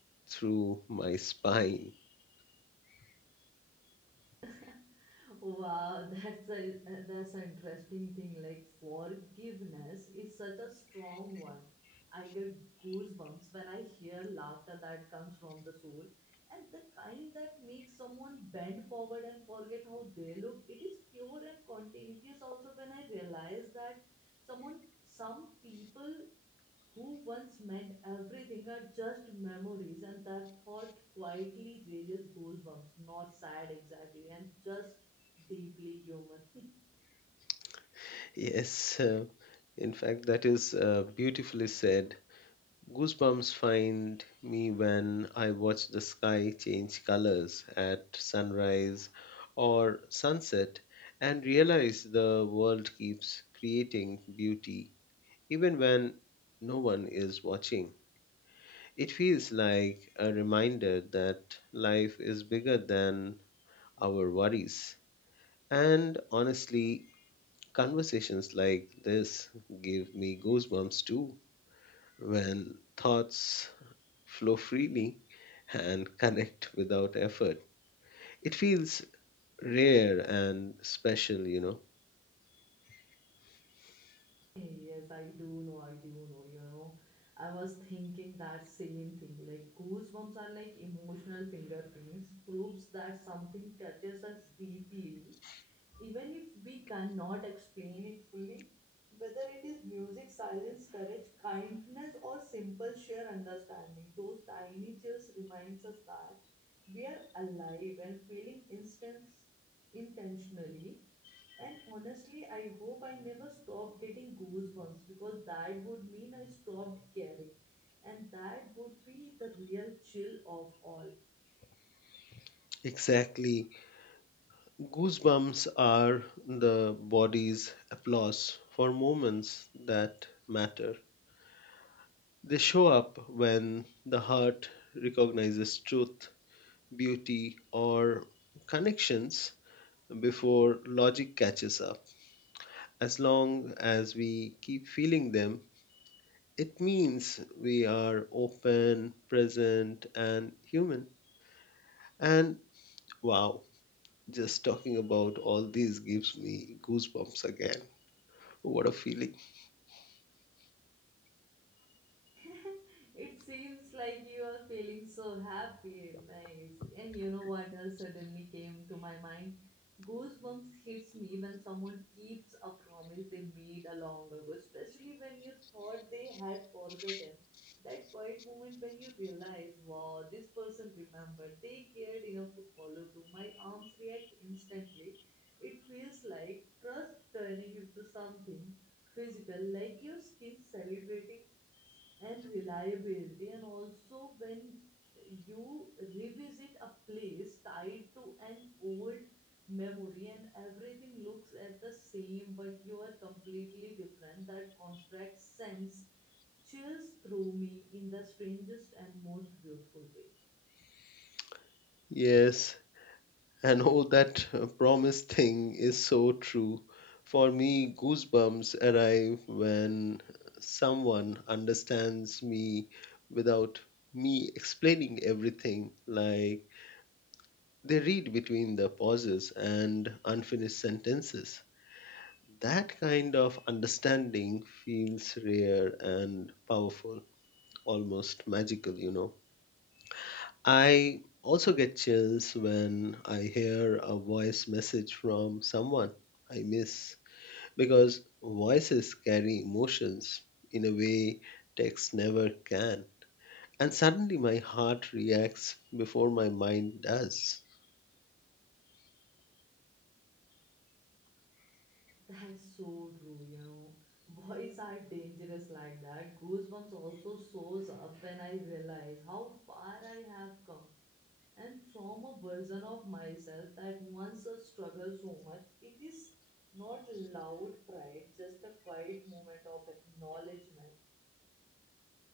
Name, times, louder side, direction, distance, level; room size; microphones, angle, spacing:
voice 1, 0.3-1.9 38.0-39.3 39.8-42.2 42.9-44.2 44.4-50.7 51.0-54.8 55.5-56.1 56.6-57.9 58.6-63.3 64.0-64.9 65.7-67.0 67.7-71.3 72.2-73.7 74.3-75.1 75.4-77.5 78.1-79.0 79.6-81.8 95.5-95.6 122.8-124.1 124.8-131.0 132.4-136.3 136.9-138.2 138.7-139.5 140.1-142.0 142.6-145.6 146.6-151.0 152.0-152.5 153.2-153.6 154.3-157.9 158.4-159.6 159.9-160.0 177.1-177.2 212.1-213.2 213.6-220.2 220.6-223.8 224.1-227.0 227.8-231.6 231.9-232.3 232.6-237.2 237.9-239.3 240.1-246.1 246.5-250.4 250.7-253.0 253.5-257.6, left 4 dB, 50° left, 0.4 m, -31 dB
voice 2, 4.4-24.1 24.4-26.3 26.9-35.0 35.4-36.8 84.5-98.7 99.2-106.4 106.9-109.4 109.9-117.5 118.0-121.2 162.4-169.7 170.0-188.8 189.1-191.5 192.2-194.9 195.1-199.4 199.7-206.0 206.6-210.3 262.3-271.0 271.6-276.3 276.7-281.0, equal, 20° right, 1.1 m, -46 dB
10.5 x 4.2 x 3.3 m
head